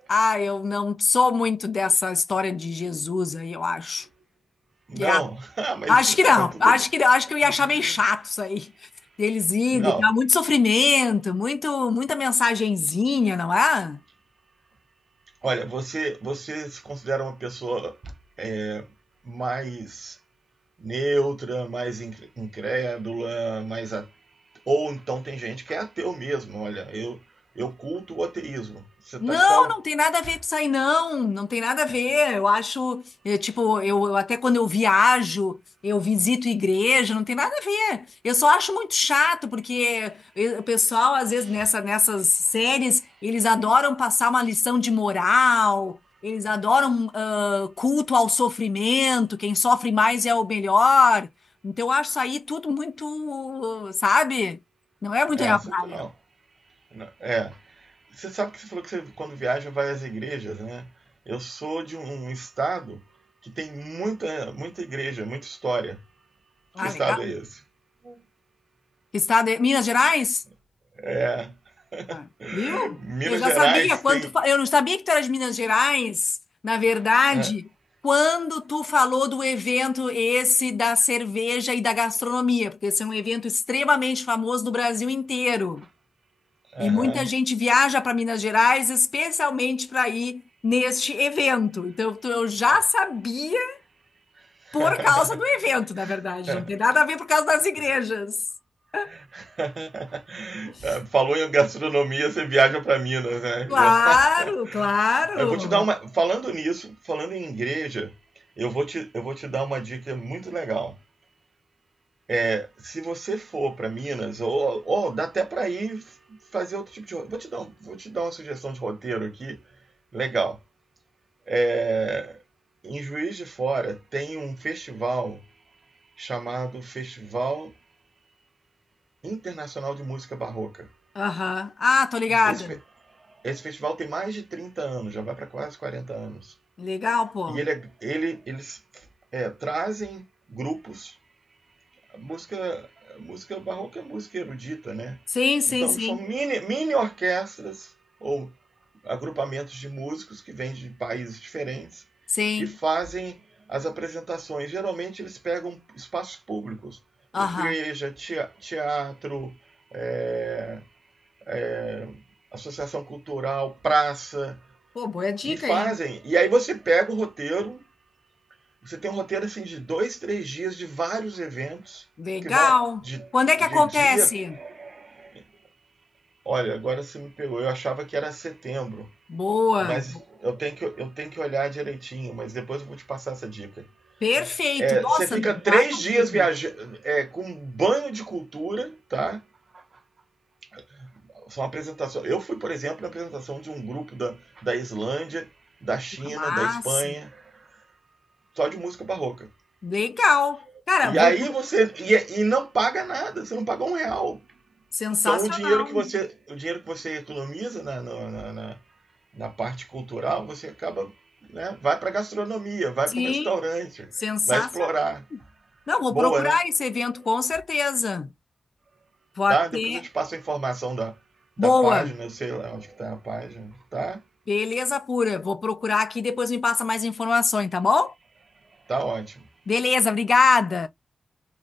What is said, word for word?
Ah, eu não sou muito dessa história de Jesus aí, eu acho. Yeah. Não, mas Acho que então não. tudo Acho bem. que acho que eu ia achar meio chato isso aí. Deles indo e tal. Não, Muito sofrimento, muito, muita mensagenzinha, não é? olha, você você se considera uma pessoa é, mais neutra, mais incr- incrédula, mais a- ou então tem gente que é ateu mesmo. Olha, eu eu culto o ateísmo. Você tá de Não, qual? não tem nada a ver com isso aí, não. Não tem nada a ver. Eu acho, é, tipo, eu, eu até quando eu viajo, eu visito igreja, não tem nada a ver. Eu só acho muito chato, porque o pessoal, às vezes, nessa, nessas séries, eles adoram passar uma lição de moral, eles adoram ah, culto ao sofrimento, quem sofre mais é o melhor. Então, eu acho isso aí tudo muito, sabe? Não é muito É, minha você- praia. não, não, é. Você sabe que você falou que você, quando viaja, vai às igrejas, né? Eu sou de um estado que tem muita, muita igreja, muita história. Que Ah, estado é legal. esse? Estado de Minas Gerais? É, Ah, viu? Eu Minas já sabia Gerais quando tu tem. fa- eu não sabia que tu era de Minas Gerais. Na É, verdade, quando tu falou do evento esse da cerveja e da gastronomia, porque esse é um evento extremamente famoso no Brasil inteiro. E muita aham. gente viaja para Minas Gerais especialmente para ir neste evento. Então, tu- eu já sabia por causa do evento, na verdade. Não tem nada a ver por causa das igrejas. Falou em gastronomia, você viaja para Minas, né? Já. Claro, Eu vou te dar claro. uma. Falando nisso, falando em igreja, eu vou te, eu vou te dar uma dica muito legal. É, se você for para Minas, ou, ou dá até para ir fazer outro tipo de. ro- Vou te dar, um- vou te dar uma sugestão de roteiro aqui. Legal. É, em Juiz de Fora tem um festival chamado Festival Internacional de Música Barroca. Aham. Ah, tô Esse, ligada. fe- esse festival tem mais de trinta anos, já vai para quase quarenta anos. Legal, E pô. ele, é- ele- eles é, trazem grupos. A música, a música barroca é música erudita, né? Sim, sim, Então são sim. mini, mini orquestras ou agrupamentos de músicos que vêm de países diferentes e Sim. fazem as apresentações. Geralmente eles pegam espaços públicos, Aham. igreja, tea- teatro, é, é, associação cultural, praça, Pô, boa e dica, hein? fazem. E aí você pega o roteiro. Você tem um roteiro assim de dois, três dias de vários eventos que vai Legal. de, Quando é que de dia. acontece? Olha, agora você me pegou. Eu achava que era setembro, Boa. mas eu tenho que, eu tenho que olhar direitinho. Mas depois eu vou te passar essa dica. Perfeito. É, você Nossa, fica já três dias anotei. viajando, é, com um banho de cultura, tá? São apresentações. Eu fui, por exemplo, na apresentação de um grupo da, da Islândia, da China, da Massa. Espanha, só de música barroca. Legal. Cara, E vou... aí você. E, e não paga nada, você não paga um real. Então o dinheiro que Sensacional. você, o dinheiro que você economiza na, na, na, na- na parte cultural, você acaba, né, vai para gastronomia, vai para um Sim, restaurante, vai sensacional. explorar. Não, vou Boa, né? procurar esse evento com certeza. Vou Tá? Depois eu até. te passo a informação da, da Boa. página, eu sei lá onde que tá a página, tá? Beleza pura. Vou procurar aqui e depois me passa mais informações, tá bom? Tá ótimo. Beleza, obrigada.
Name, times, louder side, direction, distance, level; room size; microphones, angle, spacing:
voice 1, 0.1-4.1 4.9-5.2 5.9-8.7 9.2-14.0 29.2-35.6 35.8-46.0 46.2-51.3 51.6-54.6 55.0-56.1 66.8-67.2 69.1-70.4 72.1-72.3 72.5-73.0 73.3-76.3 76.6-77.6 78.0-85.9 86.8-93.8 94.7-98.4 98.9-99.1 103.7-105.8 131.2-132.8 136.8-137.6 145.3-146.2 152.3-152.8 157.3-157.7 165.0-165.9 172.2-173.0 173.3-174.5 179.3-180.0 184.2-185.8 186.1-186.2 196.4-197.2 199.8-201.3 204.9-206.0 213.1-213.5 214.2-214.7 215.9-218.3 219.4-220.0 221.6-222.1 224.5-228.1 229.7-230.9, left 4 dB, 55° left, 0.6 m, -22 dB
voice 2, 4.9-5.9 6.4-6.7 7.9-8.0 9.7-10.0 15.4-18.1 18.4-18.9 19.2-20.2 20.8-24.1 24.7-27.2 27.6-29.7 55.3-56.1 56.9-57.6 58.1-60.9 61.3-63.0 63.4-66.0 66.8-67.5 68.0-68.2 71.0-71.6 71.9-74.3 77.3-77.5 86.7-87.2 94.7-95.3 96.0-96.1 96.5-96.7 99.0-104.9 105.3-108.1 108.6-111.0 112.3-116.1 116.5-119.6 120.1-120.6 121.5-122.4 122.8-125.4 126.2-127.7 129.2-130.9 132.4-132.8 133.4-136.5 137.5-138.8 139.3-141.2 142.1-145.2 145.8-147.9 148.2-148.5 149.0-152.0 152.6-153.4 153.7-157.0 157.4-159.5 159.9-160.8 161.5-162.2 162.5-164.6 165.4-167.8 168.8-172.0 172.4-172.7 173.1-173.2 173.7-174.3 174.6-175.4 176.5-179.1 179.8-180.1 180.4-183.9 184.8-189.4 189.7-189.8 190.7-190.8 191.4-195.5 195.8-197.6 198.6-199.5 201.0-204.4 205.2-208.8 209.3-211.1 211.5-214.1 214.5-215.2 216.1-216.6 219.5-221.2 221.6-224.2 228.9-229.4, right 3 dB, 55° right, 1.0 m, -28 dB
3.8 x 3.0 x 2.5 m
wide cardioid pair, 105°, 0 cm